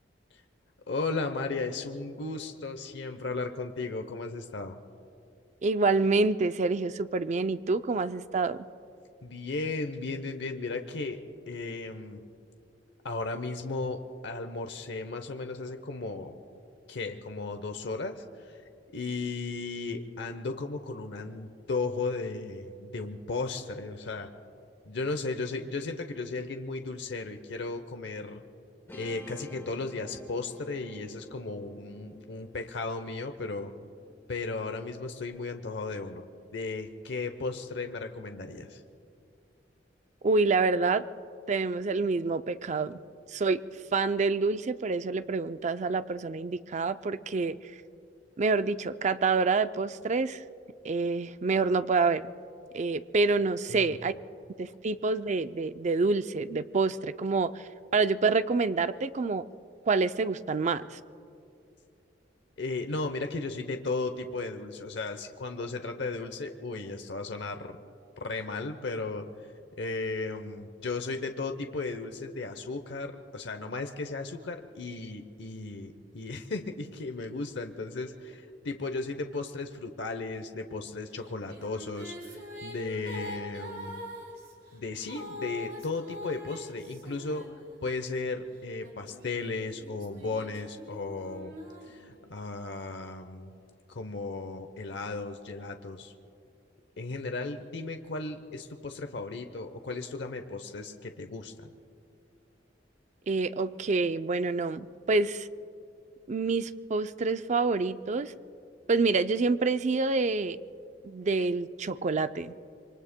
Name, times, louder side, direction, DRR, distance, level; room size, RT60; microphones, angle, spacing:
voice 1, 0.9-4.8 9.2-11.2 11.5-12.2 13.0-16.4 16.9-18.6 18.9-24.3 24.9-28.4 28.9-33.7 34.3-36.2 36.5-38.8 53.7-54.0 62.6-67.8 68.2-69.3 69.8-84.0 84.7-87.5 87.8-91.6 91.9-93.5 93.9-96.1 97.0-101.7, left 3 dB, 70° left, 6 dB, 0.8 m, -35 dB
voice 2, 5.6-8.7 40.2-41.0 41.5-43.0 43.3-43.6 43.9-47.6 48.4-50.4 50.8-52.3 52.7-54.1 54.6-59.4 59.9-61.0 103.3-105.5 106.3-108.3 108.9-110.6 111.0-112.7, right 3 dB, 40° right, 12 dB, 0.4 m, -27 dB
Guitar, 28.9-35.3, left 1 dB, 15° left, 0.9 m, -51 dB
Female singing, 81.2-88.1 88.8-92.5, left 1 dB, 65° right, 3.7 m, -44 dB
26.5 x 24.0 x 2.2 m, 2.5 s
head